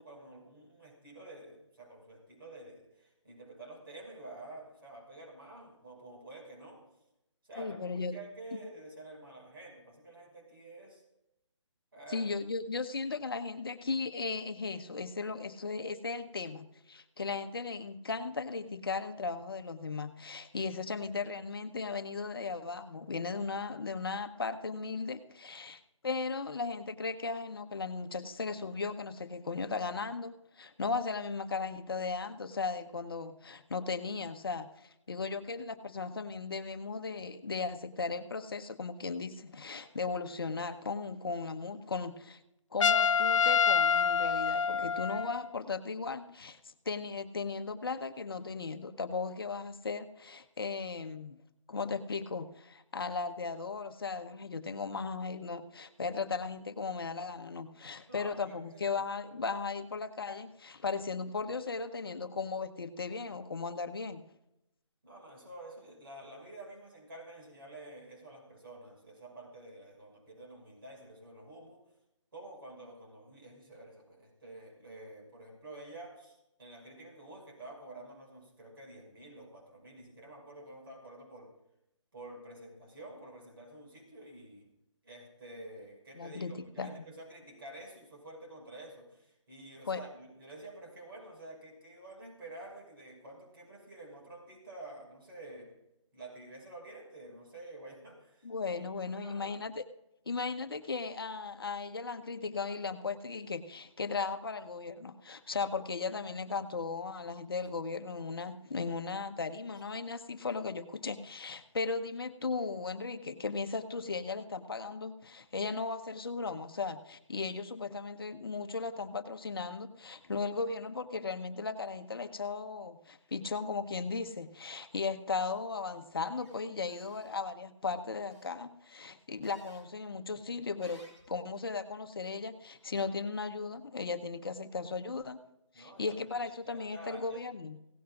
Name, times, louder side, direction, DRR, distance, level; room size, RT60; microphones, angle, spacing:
voice 1, 0.0-6.9 7.4-11.0 11.9-12.3 58.1-59.4 65.0-71.8 72.3-81.5 82.1-84.7 85.0-95.7 96.1-98.5 98.8-99.6 135.7-137.4, right 2 dB, 50° right, 0 dB, 5.9 m, -49 dB
voice 2, 7.6-8.2 12.1-42.4 42.7-46.6 46.9-51.4 51.7-64.3 86.2-86.9 89.9-90.0 98.4-99.8 100.3-135.4 135.8-137.8, left 4 dB, 50° left, 9 dB, 0.9 m, -36 dB
Trumpet, 42.8-45.5, left 6 dB, 90° left, 0.5 m, -26 dB
sound 1, 126.3-126.6 126.9-127.3 128.3-128.5 129.4-129.8 130.8-131.3, left 1 dB, 30° right, 3.7 m, -59 dB
17.0 x 15.5 x 2.5 m, 0.85 s
hypercardioid pair, 175°, 16 cm